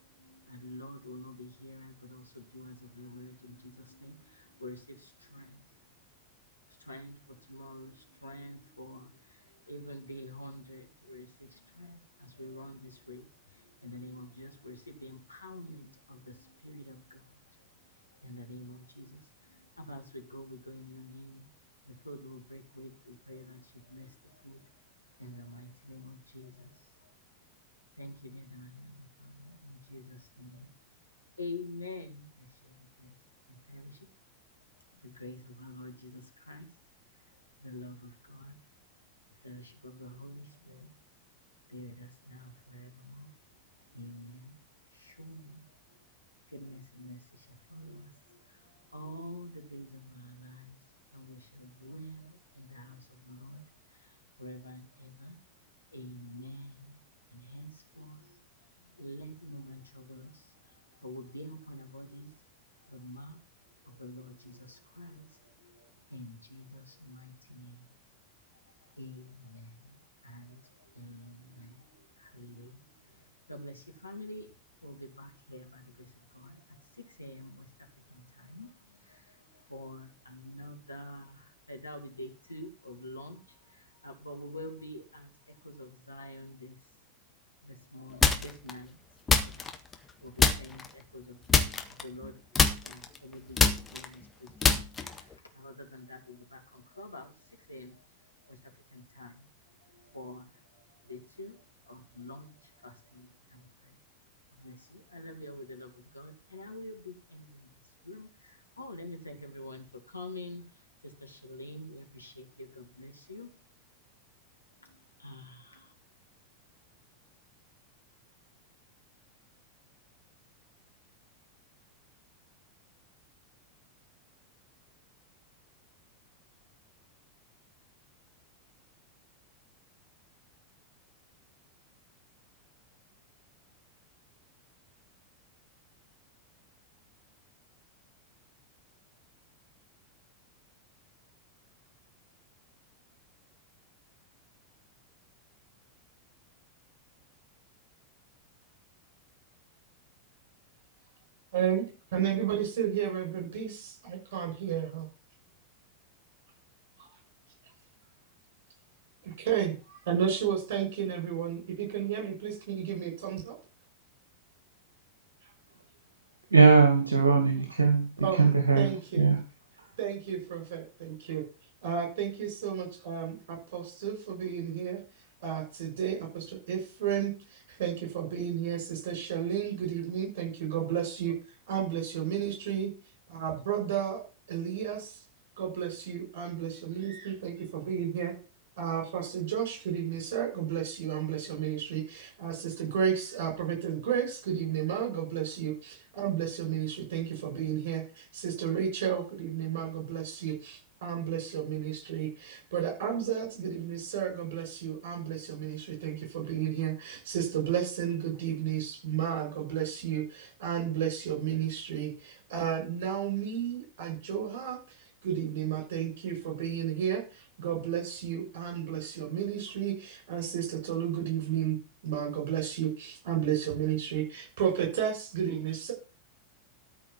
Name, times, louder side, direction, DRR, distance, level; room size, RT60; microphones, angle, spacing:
voice 1, 0.2-5.6 6.9-7.2 7.5-9.1 9.7-13.3 13.8-17.2 18.2-19.2 19.8-21.5 21.9-23.6 23.9-24.1 24.4-24.6 25.2-26.7 28.0-30.7 31.4-33.2 33.5-34.0 35.0-36.7 37.6-38.5 39.4-40.9 41.7-43.3 43.9-44.6 45.0-45.6 46.5-47.2 47.7-48.1 48.9-50.8 51.1-53.6 54.4-55.4 55.9-57.0 57.3-58.2 59.0-60.3 61.0-62.3 62.9-63.4 63.9-65.3 66.1-67.9 69.0-69.9 70.2-70.6 70.9-71.9 72.2-72.8 73.5-74.5 74.8-76.1 76.3-76.6 77.2-77.7 78.1-78.7 79.1-79.2 79.7-81.4 81.7-83.4 84.0-85.3 85.6-86.8 87.6-89.0 89.4-89.7 90.2-92.4 92.8-94.8 95.6-97.3 97.7-98.0 98.5-98.6 98.9-99.4 100.1-100.5 101.1-101.6 101.9-102.5 102.8-103.9 104.5-107.7 108.0-108.3 108.8-109.8 110.1-110.6 111.2-113.5 115.2-115.9, left 1 dB, 85° left, 3 dB, 2.4 m, -47 dB
Mysounds LG-FR Ewan- measuring instrument and plastic bag, 88.2-88.7 89.3-90.1 90.4-90.9 91.5-92.3 92.5-95.3, left 5 dB, 15° left, 1.6 m, -25 dB
voice 2, 151.5-151.9 152.1-155.1 157.0-157.1 159.2-163.5 168.2-168.4 168.7-169.3 170.0-171.4 171.8-175.0 175.4-181.3 181.7-182.9 183.3-184.2 184.5-185.2 185.6-188.3 188.8-221.8 222.0-225.9, right 9 dB, 55° right, 3 dB, 6.4 m, -32 dB
voice 3, 166.5-168.9 169.2-169.4, right 4 dB, 75° right, 5 dB, 2.0 m, -20 dB
13.0 x 5.1 x 7.6 m, 0.34 s
figure-of-eight pair, 90°, 0 cm